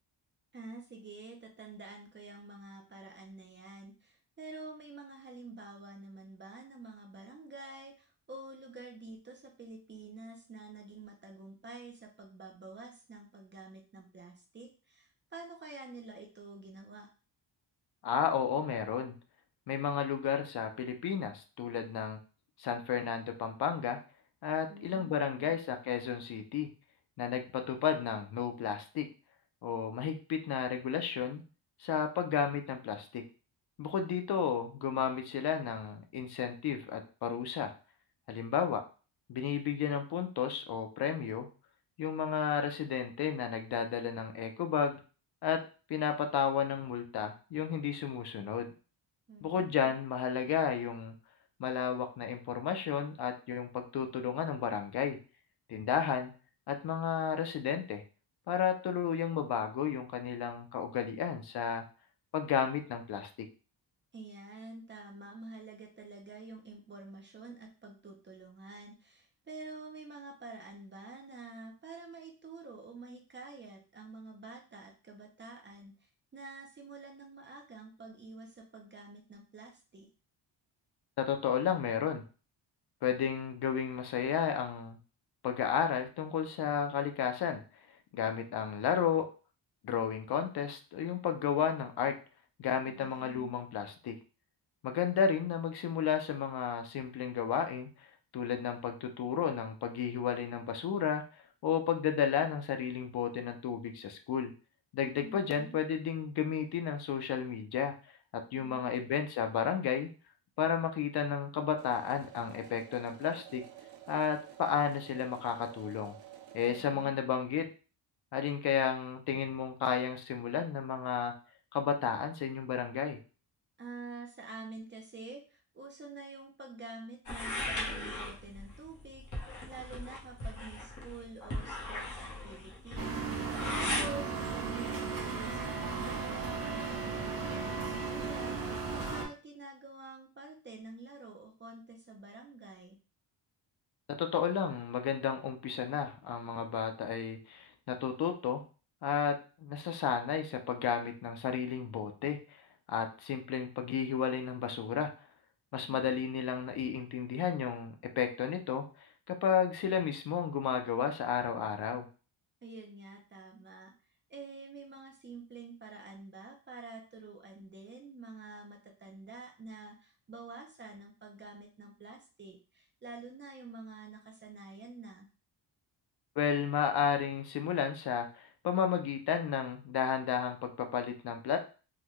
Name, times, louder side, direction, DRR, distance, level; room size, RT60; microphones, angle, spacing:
voice 1, 0.5-17.1 24.7-25.6 49.3-49.9 64.1-75.9 76.3-80.1 92.9-93.5 105.2-105.8 108.6-109.1 116.7-117.1 123.8-129.2 129.7-133.1 133.4-143.0 155.9-156.0 162.6-163.9 164.3-175.3, right 3 dB, 25° right, 2 dB, 0.4 m, -48 dB
voice 2, 18.0-19.1 19.7-22.2 22.6-24.0 24.4-26.7 27.2-29.1 29.6-31.4 31.8-33.2 33.8-37.7 38.3-38.8 39.3-41.5 42.0-45.0 45.4-45.6 45.9-48.7 49.4-51.1 51.6-55.2 55.7-56.3 56.7-58.0 58.5-61.8 62.3-63.5 81.2-82.2 83.0-85.0 85.4-87.6 88.1-89.3 89.8-92.1 92.6-94.2 94.8-97.9 98.3-101.2 101.6-104.5 104.9-107.9 108.5-110.1 110.6-113.6 114.1-116.1 116.5-117.7 118.3-121.3 121.7-123.2 144.2-148.6 149.0-152.4 152.9-155.1 155.7-158.8 159.3-162.0 176.4-181.6, left 8 dB, 60° left, 6 dB, 0.5 m, -32 dB
sound 1, 111.8-116.9, right 12 dB, 80° right, 0.6 m, -51 dB
sound 2, 127.3-134.1, left 2 dB, 45° left, 1.0 m, -38 dB
sound 3, 133.0-139.3, right 4 dB, 50° right, 0.9 m, -36 dB
3.8 x 2.1 x 3.0 m, 0.35 s
wide cardioid pair, 180°, 44 cm